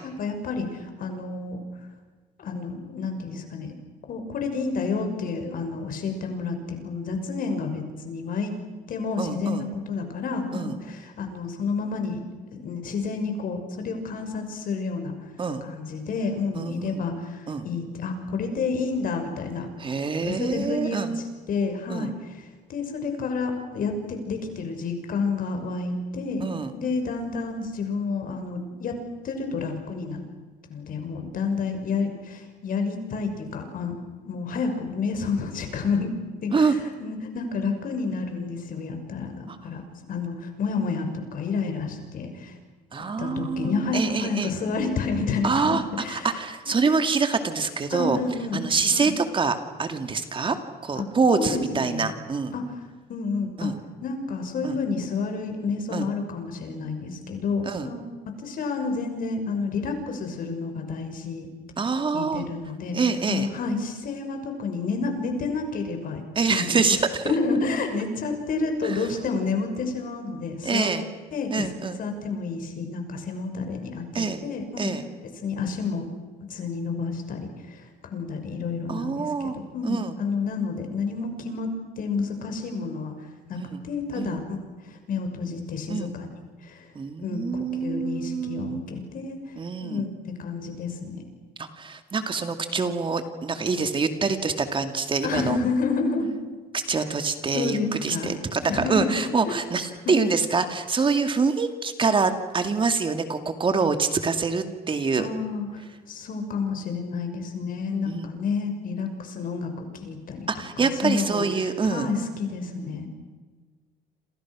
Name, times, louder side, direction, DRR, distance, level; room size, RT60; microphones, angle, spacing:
voice 1, 0.0-1.6 2.4-3.7 4.1-8.5 8.9-12.2 12.5-15.1 15.6-19.7 20.2-21.1 21.5-22.4 22.7-26.4 26.7-29.0 29.2-30.2 30.7-34.0 34.2-36.1 36.4-39.8 40.1-42.5 43.2-46.3 46.7-46.8 47.9-48.6 48.9-49.1 51.0-51.1 51.4-52.1 52.5-52.6 53.1-53.7 54.0-58.0 58.4-61.5 62.1-63.0 63.3-66.2 66.5-66.8 67.2-70.9 71.3-71.7 72.0-74.9 75.4-76.1 76.5-77.8 78.1-81.7 82.0-83.1 83.5-83.6 83.8-84.6 85.1-86.3 86.6-86.9 87.2-89.4 89.8-90.1 90.4-91.2 95.2-96.3 96.9-97.0 97.5-98.3 98.7-99.2 99.5-99.6 100.0-100.1 105.2-105.8 106.1-109.7 110.0-110.5 110.8-111.4 111.8-113.1, left 4 dB, 55° left, 5 dB, 6.1 m, -29 dB
voice 2, 9.2-9.7 10.5-10.8 15.4-15.6 16.5-17.0 17.5-17.6 19.8-21.1 21.9-22.1 26.4-26.7 36.5-36.8 39.5-39.6 42.9-44.5 45.4-45.8 46.1-48.2 48.5-50.6 50.8-52.5 53.6-53.7 54.6-54.8 55.9-56.1 57.6-57.9 61.8-62.5 62.9-63.5 66.4-67.4 68.8-69.1 70.6-71.1 71.5-72.0 74.1-74.4 74.8-75.0 78.9-79.5 79.8-80.1 83.6-83.8 84.1-84.4 85.9-86.1 86.9-88.8 89.6-90.0 91.6-95.6 96.7-105.3 108.1-108.3 110.5-112.1, right 4 dB, 30° right, 8 dB, 2.4 m, -25 dB
28.5 x 27.5 x 6.3 m, 1.4 s
cardioid pair, 110°, 17 cm